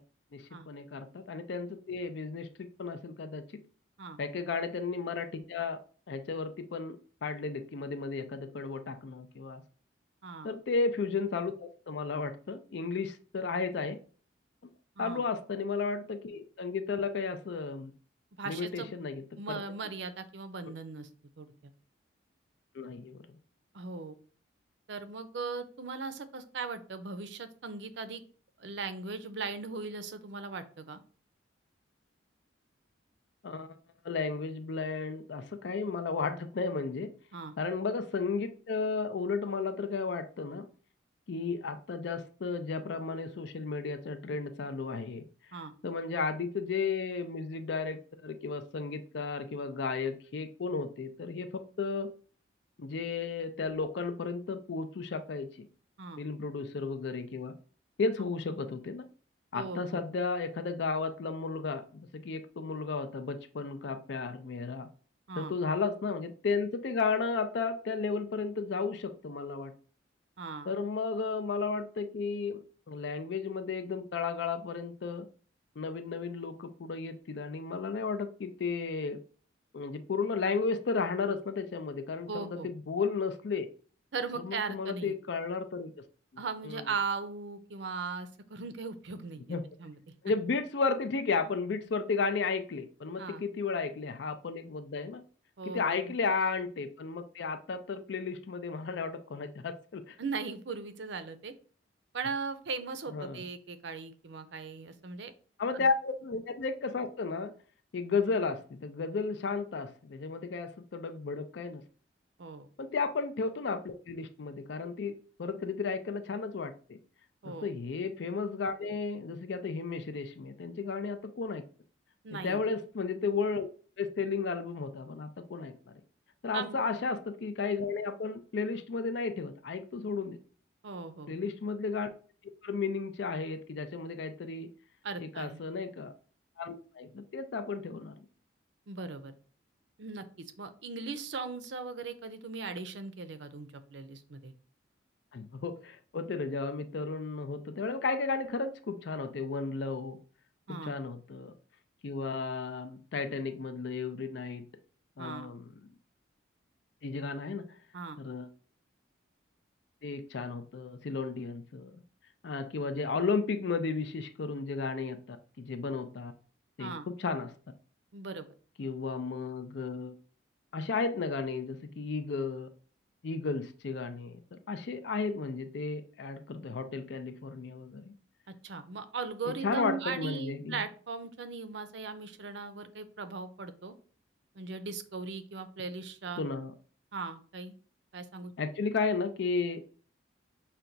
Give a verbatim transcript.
हां. निश्चितपणे करतात आणि त्यांचं ते बिझनेस ट्रिक पण असेल कदाचित. हां. काही-काही गाणे त्यांनी मराठीच्या ह्याच्यावरती पण काढलेले आहेत, की मध्ये-मध्ये एखादं कडवं टाकणं किंवा असं. हां. तर ते फ्युजन चालूच असतं मला वाटतं. इंग्लिश तर आहेच आहे. चालू हां. असतं आणि मला वाटतं, की संगीताला काही असं भाषेचं लिमिटेशन नाहीये. तर म करतात ते. मर्यादा किंवा हं. बंधन नसतं थोडक्यात. नाहीये, बरोबर. हो. तर मग अ, तुम्हाला असं कसं काय वाटतं भविष्यात संगीत अधिक लँग्वेज ब्लाइंड होईल असं तुम्हाला वाटतं का? अ, लँग्वेज ब्लाइंड असं काही मला वाटत नाही म्हणजे. हां. कारण बघा संगीत अ, उलट मला तर काय वाटतं ना, की आता जास्त ज्याप्रमाणे सोशल मीडियाचा ट्रेंड चालू आहे. हां. तर म्हणजे आधीचं जे म्युझिक डायरेक्टर किंवा संगीतकार किंवा गायक हे कोण होते? तर हे फक्त जे त्या लोकांपर्यंत पोहोचू शकायचे. हां. फिल्म प्रोड्युसर वगैरे किंवा तेच हां. होऊ शकत होते ना. हो, आता हो. सध्या एखाद्या गावातला मुलगा, जसं की एक तो मुलगा होता बचपन का प्यार मेरा, तर हां. तो झालाच ना. म्हणजे त्यांचं ते गाणं आता त्या लेव्हलपर्यंत जाऊ शकतं मला वाटतं. हां. तर मग अ, मला वाटतं की लँग्वेजमध्ये एकदम तळागाळापर्यंत नवीन-नवीन लोकं पुढे येतील आणि मला नाही वाटत की ते म्हणजे पूर्ण लँग्वेज तर राहणारच ना त्याच्यामध्ये. कारण हो, समजा ते हो. बोल नसले, तर मग तर काही मग अर्थ तुम्हाला नाही. ते कळणार तरी कसं? हां, म्हणजे हं. आ, ऊ किंवा आ असं करून काही उपयोग नाहीये त्याच्यामध्ये. म्हणजे बीट्सवरती ठीक आहे, आपण बीट्सवरती गाणी ऐकली. पण मग ते हां. किती वेळा ऐकले? हा पण एक मुद्दा आहे ना, की ते हो, हो. ऐकले आ आणि ते. पण मग ते आता तर प्लेलिस्टमध्ये मला नाही वाटत कोणाच्या असेल. नाही पूर्वीचं झालं ते. पण अ, फेमस होतं ते हां. एकेकाळी किंवा काही असं म्हणजे हां, मग अ त्या त्यातलं एक कसं असतं ना, की गझल असते. तर गझल शांत असते. त्याच्यामध्ये काही असं तडक-भडक काही नसतं. हो, पण ते आपण ठेवतो ना आपल्या प्लेलिस्टमध्ये कारण ती परत कधीतरी ऐकायला छानच वाटते. तसं हो. हे फेमस गाणे जसं की आता हिमेश रेशमिया त्यांची गाणी आता कोण ऐकतं? म्हणजे नाही. त्यावेळेस म्हणजे ते वर्ल्ड बेस्ट सेलिंग अल्बम होता. पण आता कोण ऐकणार आहे? तर हां. असं अशा असतात, की काही गाणी आपण प्लेलिस्टमध्ये नाही ठेवत. ऐकतो सोडून देतो. हो, हो. प्लेलिस्टमधले गाणे डीपर मीनिंगचे आहेत, की ज्याच्यामध्ये काहीतरी अर्थ एक आहे. असं नाही का अर्थ आहे. तर तेच आपण ठेवणार. बरोबर. नक्कीच. मग इंग्लिश साँग्सचं वगैरे कधी तुम्ही ॲडिशन केले का तुमच्या प्लेलिस्टमध्ये? हो, होते ना. जेव्हा मी तरुण होतो, त्यावेळेला काही-काही गाणी खरंच खूप छान होते. वन लव्ह खूप हां, छान होतं किंवा टायटॅनिकमधलं एव्हरी नाईट हां, ते जे गाणं आहे ना, हां, तर ते एक छान होतं सिलोन डियनचं अ, किंवा जे ऑलिम्पिकमध्ये विशेष करून जे गाणे येतात, की जे बनवतात, ते हां. खूप छान असतात. बरोबर. किंवा मग अ, असे आहेत ना गाणे जसं की ईग ईगल्सचे गाणे, तर असे आहेत म्हणजे ते ॲड करतोय हॉटेल कॅलिफोर्निया वगैरे. अच्छा. मग ते छान अल्गोरिदम वाटतात आणि म्हणजे की प्लॅटफॉर्मच्या नियमाचा या मिश्रणावर काही प्रभाव पडतो? म्हणजे डिस्कव्हरी किंवा प्लेलिस्टच्या तो ना हां, काही काय सांगू शकता? ॲक्चुअली काय आहे ना, की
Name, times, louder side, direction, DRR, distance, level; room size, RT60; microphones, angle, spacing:
voice 1, 0.3-3.6 4.2-5.8 6.1-9.6 10.4-14.0 15.0-17.9 18.4-19.6 22.7-23.2 33.4-33.7 34.0-37.1 37.6-40.7 41.3-45.2 45.8-52.1 52.8-55.7 56.2-57.5 58.0-59.1 59.5-64.9 65.4-69.7 70.7-75.3 75.8-79.2 79.7-83.7 84.4-85.9 86.3-86.4 86.7-86.9 89.5-89.6 90.2-95.2 95.7-100.2 103.1-103.4 105.6-107.5 107.9-111.8 112.8-117.0 117.4-121.6 122.3-123.7 124.0-125.9 126.4-130.4 131.3-132.1 132.6-134.7 135.2-136.1 136.6-138.2 145.3-150.2 150.7-151.5 152.0-154.7 155.2-155.9 157.0-157.7 158.2-158.5 160.0-161.9 162.4-166.3 166.8-167.5 168.8-170.2 170.7-172.7 173.2-178.1 179.5-180.8 186.4-186.7 188.6-189.8, left 4 dB, 65° left, 8 dB, 0.4 m, -34 dB
voice 2, 18.4-18.9 19.4-21.1 21.4-21.5 23.7-24.2 24.9-28.2 28.6-31.0 37.3-37.5 45.5-45.7 56.0-56.2 59.5-60.0 65.3-65.5 70.4-70.7 82.3-82.7 84.1-85.1 86.4-90.0 93.2-93.4 95.6-96.1 100.2-101.5 102.1-105.3 105.7-105.8 112.4-112.7 117.4-117.7 122.2-122.6 126.5-126.8 130.8-131.3 135.0-135.6 138.9-139.3 140.0-144.5 150.7-150.9 155.2-155.5 157.9-158.2 166.8-167.1 168.1-168.5 178.5-183.9 184.5-186.4 187.1-187.7 188.1-188.5, right 4 dB, 65° right, 11 dB, 0.5 m, -38 dB
5.8 x 2.3 x 3.8 m, 0.41 s
head